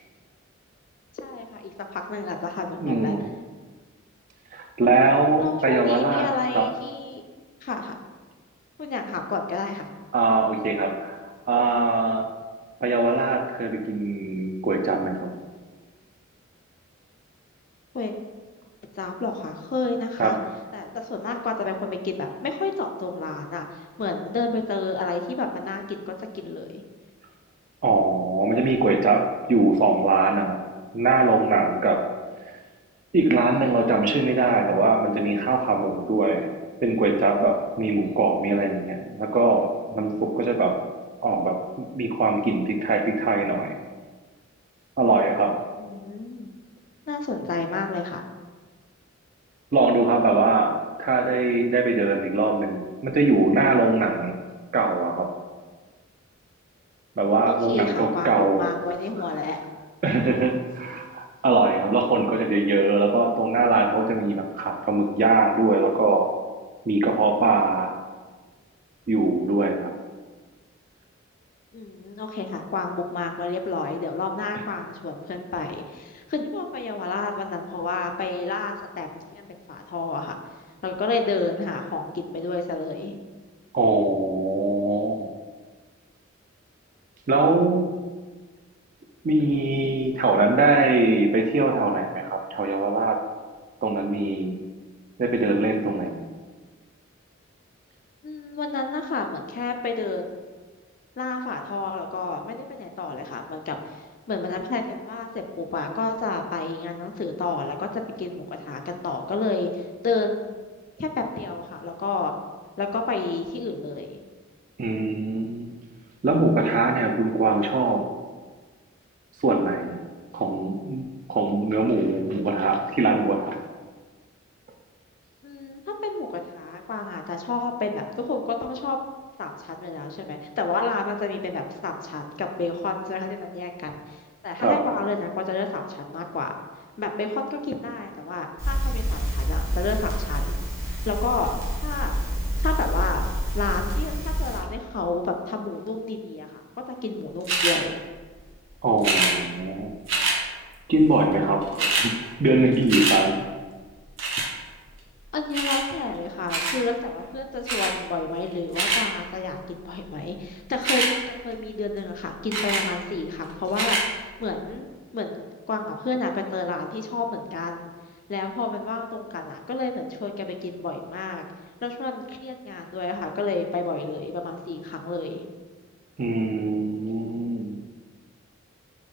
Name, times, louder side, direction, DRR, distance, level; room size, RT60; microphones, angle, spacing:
voice 1, 1.2-3.2 5.4-7.2 7.6-8.0 8.8-9.9 17.9-18.1 19.0-20.4 20.7-23.7 24.0-26.8 38.0-38.9 45.8-46.6 47.1-48.2 57.5-59.6 71.7-80.4 80.8-83.2 98.2-100.3 101.2-103.8 104.3-110.6 111.0-112.3 112.8-114.2 125.4-129.0 129.4-134.2 134.4-136.5 137.0-140.6 141.0-141.5 141.8-142.1 142.6-143.2 143.5-148.0 155.3-164.9 165.1-167.9 168.3-171.4 171.8-175.4, left 3 dB, 45° left, 6 dB, 0.3 m, -30 dB
voice 2, 2.8-3.3 4.5-6.3 6.5-6.7 10.1-11.2 11.5-12.3 12.8-15.3 20.2-20.4 27.8-30.6 30.9-32.1 33.1-36.5 36.8-40.8 41.2-43.7 45.0-45.6 49.7-54.4 54.7-55.3 57.2-58.7 60.0-66.3 66.9-68.0 69.1-69.9 83.7-85.3 87.3-87.9 89.2-93.2 93.8-94.6 95.2-96.3 114.8-115.7 116.2-118.0 119.4-120.0 120.3-123.6 134.6-134.8 148.8-149.9 150.9-153.4 176.2-177.8, right 3 dB, 40° right, 5 dB, 0.4 m, -22 dB
Crackle, 138.6-144.6, equal, 15° right, 0.7 m, -27 dB
sound 1, 147.4-147.8 149.0-149.3 150.1-150.4 151.3-151.4 151.6-152.1 152.5-153.2 154.2-154.5 155.5-155.8 156.5-156.8 157.7-157.9 158.5-159.0 160.7-161.1 162.5-162.9 163.7-164.0 164.7-164.8, right 3 dB, 70° right, 0.7 m, -24 dB
3.5 x 3.3 x 3.7 m, 1.4 s
head